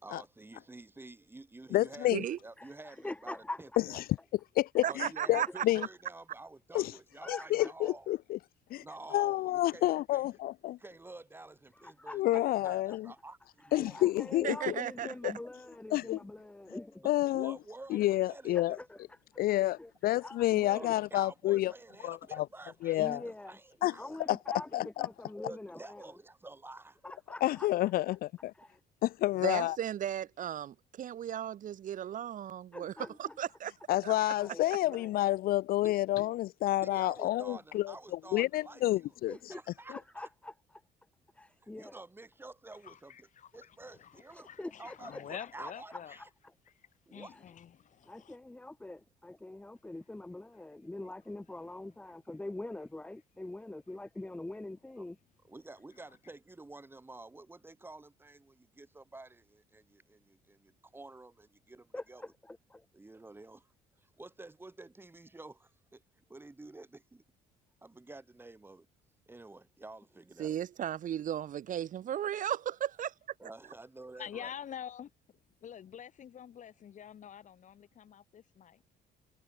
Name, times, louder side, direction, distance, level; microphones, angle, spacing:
voice 1, 0.0-4.0 4.8-8.1 8.8-10.3 10.7-14.2 17.0-18.8 20.7-24.0 25.5-27.0 35.8-36.0 36.7-39.1 39.5-40.3 41.6-43.3 43.5-44.5 44.8-46.3 47.1-47.3 55.5-62.2 62.9-63.7 64.0-67.2 67.8-68.9 69.3-70.5 73.4-74.5, right 2 dB, 15° right, 2.1 m, -50 dB
voice 2, 1.7-2.2 4.6-5.9 6.7-6.9 7.3-8.4 8.7-8.8 9.1-10.8 12.1-13.1 13.7-14.7 15.2-15.3 15.9-16.2 17.0-17.5 17.9-18.8 19.4-21.7 22.0-22.5 22.8-23.2 23.8-23.9 24.3-24.4 24.7-24.8 27.4-28.5 29.0-29.8 33.9-37.9 38.3-39.4, left 15 dB, 60° left, 0.4 m, -29 dB
voice 3, 2.6-3.6 4.8-5.5 7.2-7.7 11.7-12.4 12.9-13.0 13.6-17.1 18.5-19.2 19.5-21.0 23.0-26.1 27.0-27.7 28.5-28.8 32.7-33.4 34.3-35.2 39.3-39.6 39.9-40.8 41.3-42.0 44.3-45.2 45.9-46.3 47.3-47.4 48.0-55.2 61.9-62.9, left 2 dB, 5° left, 0.6 m, -45 dB
voice 4, 4.8-5.6 14.4-15.3 29.4-32.9 33.2-33.7 34.0-34.1 70.4-73.1, right 10 dB, 50° right, 1.1 m, -35 dB
voice 5, 42.8-46.2 47.1-48.4 74.2-75.1 75.6-78.8, left 9 dB, 45° left, 2.0 m, -47 dB
cardioid pair, 110°, 17 cm